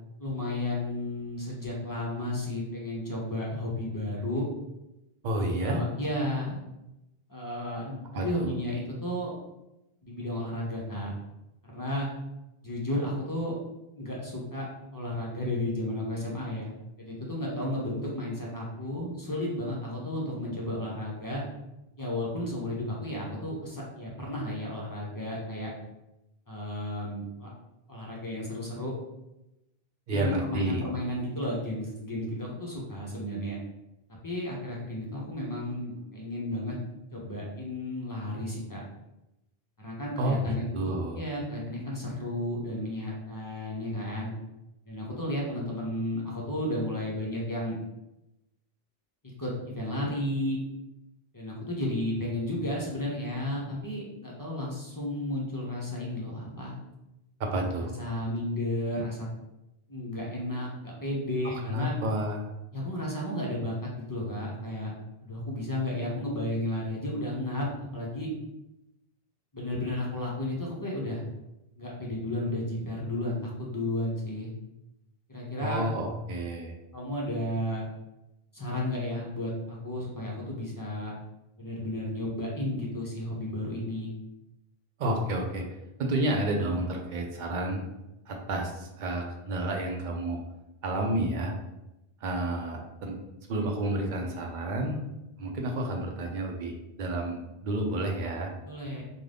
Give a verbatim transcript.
Lumayan sejak lama sih pengen coba hobi baru. Oh iya? Eee, iya, eee, Apa tapi tuh? hobinya itu tuh di bidang olahraga, Kak. Karena jujur aku tuh nggak suka olahraga dari zaman aku S M A ya, dan itu tuh nggak tahu ngebentuk mindset aku, sulit banget aku tuh untuk mencoba olahraga, ya walaupun seumur hidup aku ya aku tuh se ya pernah lah ya olahraga kayak, mmm, ola olahraga yang seru-seru. Iya Dan ngerti. permainan-permainan gitu loh, games games gitu aku tuh suka sebenarnya. Tapi akhir-akhir ini tuh aku memang pengen banget cobain lari sih, Kak. Karena kan Oh kelihatannya gitu. tuh ya kelihatannya kan seru dan menyehatkan ya kan. Dan aku tuh lihat temen-temen aku tuh udah mulai banyak yang ikut event lari, dan aku tuh jadi pengen juga sebenarnya, tapi nggak tahu langsung muncul rasa ini loh, apa, Apa tuh? rasa minder, rasa nggak enak, nggak Oh pede, karena kenapa? ya aku ngerasa aku nggak ada bakat gitu loh, Kak. Kayak, "Aduh aku bisa nggak ya?" Aku ngebayangin lari aja udah ngap, apalagi bener-bener aku lakuin itu aku kayak udah nggak pede duluan, udah jiper duluan, takut duluan sih. Kira-kira Oh oke. kamu ada saran nggak ya buat aku supaya aku tuh bisa bener-bener nyobain gitu si hobi baru ini? Oke oke. Tentunya ada dong terkait saran atas, eee, kendala yang kamu alami ya. Eee, ten sebelum aku memberikan saran, mungkin aku akan bertanya lebih dalam dulu boleh ya? Boleh.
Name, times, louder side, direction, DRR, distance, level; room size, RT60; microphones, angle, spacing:
voice 1, 0.2-4.4 5.6-6.6 7.3-9.3 10.0-11.1 11.6-12.1 12.6-13.6 13.9-14.7 14.9-16.7 17.0-21.4 22.0-25.7 26.5-27.5 27.9-28.9 30.1-33.6 34.2-36.7 37.1-38.8 39.8-44.3 44.9-47.8 49.4-50.6 51.3-56.7 57.8-59.3 59.9-62.0 62.7-63.7 64.1-64.9 65.2-67.7 67.9-68.3 69.5-71.2 71.8-74.5 75.3-75.9 76.9-77.9 78.5-81.1 81.6-84.1 98.6-99.0, left 1 dB, 30° left, -4 dB, 0.4 m, -33 dB
voice 2, 5.2-5.8 8.1-8.5 30.1-30.8 40.2-41.2 57.4-57.9 61.4-62.4 75.6-76.8 85.0-85.6 86.0-87.8 88.3-90.4 90.8-91.5 92.2-93.2 93.5-95.0 95.4-98.5, right 1 dB, 60° right, 1 dB, 0.6 m, -30 dB
2.5 x 2.3 x 3.3 m, 0.92 s
omnidirectional pair, 1.0 m